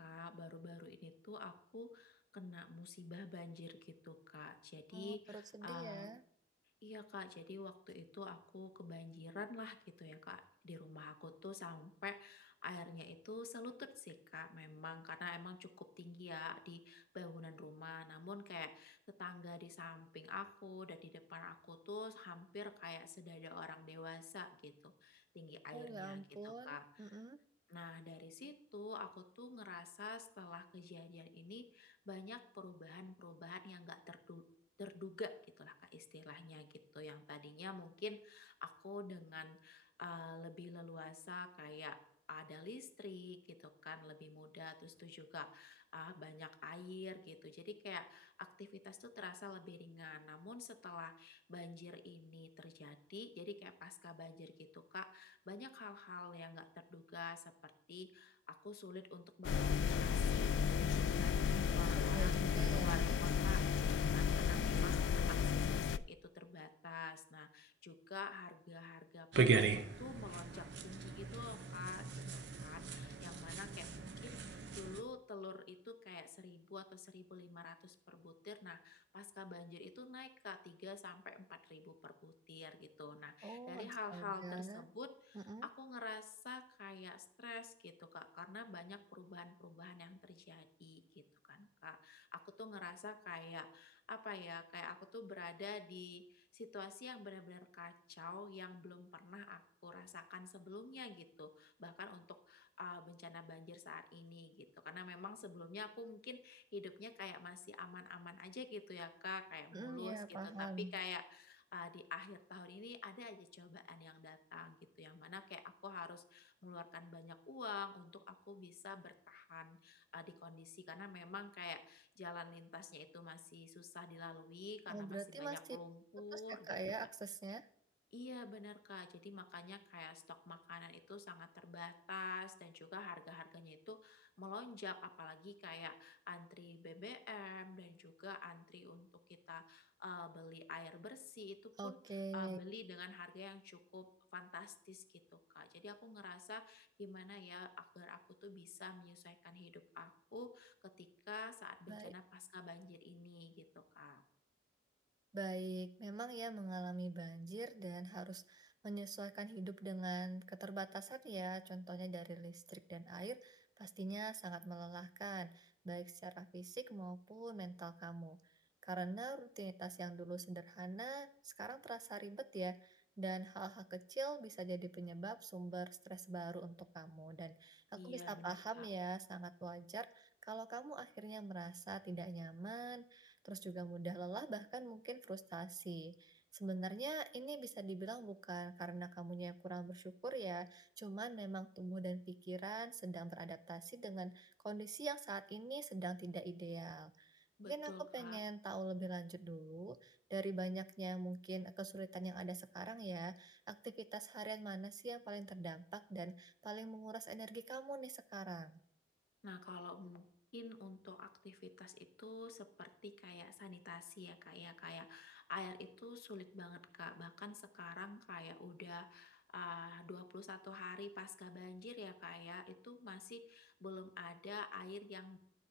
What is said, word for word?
Kak, baru-baru ini tuh aku kena musibah banjir gitu, Kak. Jadi, Oh, turut sedih ya? eee iya, Kak, jadi waktu itu aku kebanjiran lah gitu ya, Kak, di rumah aku tuh sampai airnya itu selutut sih, Kak, memang karena emang cukup tinggi ya di bangunan rumah. Namun kayak tetangga di samping aku dan di depan aku tuh hampir kayak sedada orang dewasa gitu tinggi Oh, ya airnya gitu, ampun, Kak. mhm. Nah, dari situ aku tuh ngerasa setelah kejadian ini banyak perubahan-perubahan yang nggak terdu terduga gitulah Kak istilahnya gitu. Yang tadinya mungkin aku dengan, eee, lebih leluasa kayak ada listrik gitu kan, lebih mudah, terus tuh juga, eee, banyak air gitu. Jadi kayak aktivitas tuh terasa lebih ringan. Namun setelah banjir ini terjadi, jadi kayak pasca banjir gitu Kak, banyak hal-hal yang nggak terduga seperti aku sulit untuk berkomunikasi dan juga Bahaya orang juga ya? keluar kota gitu kan karena memang akses listrik itu terbatas. Nah, juga harga-harga pangan Spaghetti. itu melonjak tinggi gitu loh Kak, gitu kan. Yang mana kayak mungkin dulu telur itu kayak seribu atau seribu lima ratus per butir. Nah, pasca banjir itu naik ke tiga sampai empat ribu per butir gitu. Nah, Oh, dari hal-hal astaga, tersebut mhm. aku ngerasa kayak stres gitu Kak, karena banyak perubahan-perubahan yang terjadi gitu kan Kak. Aku tuh ngerasa kayak, apa ya, kayak aku tuh berada di situasi yang benar-benar kacau yang belum pernah aku rasakan sebelumnya gitu. Bahkan untuk, eee, bencana banjir saat ini gitu. Karena memang sebelumnya aku mungkin hidupnya kayak masih aman-aman aja gitu ya Kak, kayak Mhm, iya mulus gitu. Tapi paham. kayak eee, di akhir tahun ini ada aja cobaan yang datang gitu, yang mana kayak aku harus mengeluarkan banyak uang untuk aku bisa bertahan, eee, di kondisi karena memang kayak jalan lintasnya itu masih susah dilalui Oh, karena masih berarti banyak masih putus ya, lumpur Kak, gitu ya, kan. aksesnya? Iya benar Kak, jadi makanya kayak stok makanan itu sangat terbatas dan juga harga-harganya itu melonjak, apalagi kayak antri B B M dan juga antri untuk kita, eee, beli air bersih itu pun, Oke. eee, beli dengan harga yang cukup fantastis gitu Kak. Jadi aku ngerasa gimana ya agar aku tuh bisa menyesuaikan hidup aku ketika saat Baik. bencana pasca banjir ini gitu Kak. Baik, memang ya mengalami banjir dan harus menyesuaikan hidup dengan keterbatasan ya, contohnya dari listrik dan air, pastinya sangat melelahkan, baik secara fisik maupun mental kamu. Karena rutinitas yang dulu sederhana, sekarang terasa ribet ya, dan hal-hal kecil bisa jadi penyebab sumber stres baru untuk kamu. Dan aku Iya bisa benar paham Kak. ya, sangat wajar kalau kamu akhirnya merasa tidak nyaman, terus juga mudah lelah, bahkan mungkin frustasi. Sebenarnya ini bisa dibilang bukan karena kamunya yang kurang bersyukur ya, cuman memang tubuh dan pikiran sedang beradaptasi dengan kondisi yang saat ini sedang tidak ideal. Mungkin Betul aku Kak. pengen tahu lebih lanjut dulu, dari banyaknya mungkin kesulitan yang ada sekarang ya, aktivitas harian mana sih yang paling terdampak dan paling menguras energi kamu nih sekarang? Nah, kalau mungkin untuk aktivitas itu seperti kayak sanitasi ya, Kak, ya. Kayak air itu sulit banget, Kak. Bahkan sekarang kayak udah, eee, dua puluh satu hari pasca banjir ya, Kak, ya, itu masih belum ada air yang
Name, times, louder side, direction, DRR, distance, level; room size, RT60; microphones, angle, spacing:
voice 1, 0.0-6.1 6.8-27.2 27.7-34.4 34.8-35.3 35.6-36.7 36.9-42.0 42.3-126.8 127.0-127.1 128.1-153.7 153.9-154.2 177.9-178.9 197.6-198.4 209.4-210.3 210.5-225.4, left 4 dB, 55° left, 9 dB, 0.7 m, -50 dB
voice 2, 4.9-6.2 25.7-27.4 61.7-63.1 64.4-64.9 83.4-84.8 85.3-85.7 109.7-110.9 124.9-125.8 126.3-127.7 141.8-142.6 151.9-152.1 155.3-168.4 168.8-208.8, right 3 dB, 20° right, 14 dB, 0.3 m, -45 dB
sound 1, 59.4-66.0, left 7 dB, 85° left, 0.3 m, -33 dB
sound 2, 69.3-75.0, right 4 dB, 65° right, 0.6 m, -38 dB
12.0 x 4.1 x 5.2 m, 0.71 s
head